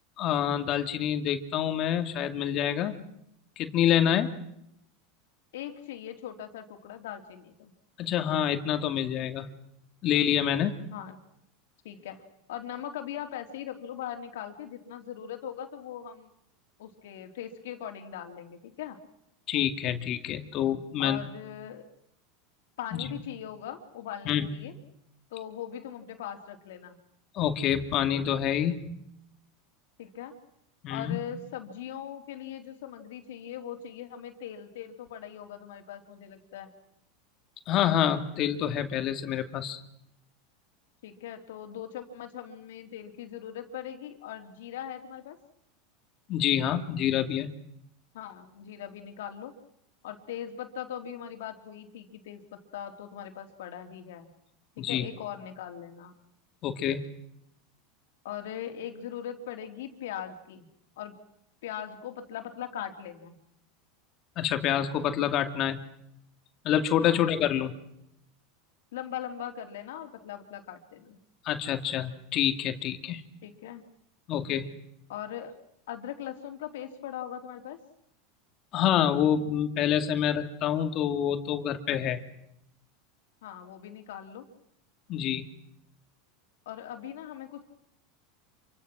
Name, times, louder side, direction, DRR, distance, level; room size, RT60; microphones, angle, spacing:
voice 1, 0.2-3.0 3.6-4.3 8.0-9.5 10.0-10.8 19.5-21.2 22.9-23.1 24.3-24.5 27.3-29.0 30.8-31.2 37.7-39.8 46.3-47.5 54.8-55.1 56.6-57.0 64.4-65.8 66.6-67.7 71.4-73.3 74.3-74.7 78.7-82.2 85.1-85.5, left 10 dB, 45° left, 8 dB, 2.3 m, -27 dB
voice 2, 5.5-7.7 10.9-11.2 11.8-12.2 12.5-16.3 16.8-19.0 21.0-21.9 22.8-24.7 25.3-27.0 30.0-30.4 30.9-36.7 41.0-45.4 48.1-49.5 50.0-54.3 54.8-56.2 58.2-60.7 61.0-61.2 61.6-63.4 67.0-67.3 68.9-71.2 73.4-73.8 75.1-75.6 75.9-77.8 83.4-84.4 86.6-87.6, left 10 dB, 80° left, 6 dB, 3.3 m, -40 dB
27.5 x 25.0 x 6.2 m, 0.78 s
hypercardioid pair, 110°, 0 cm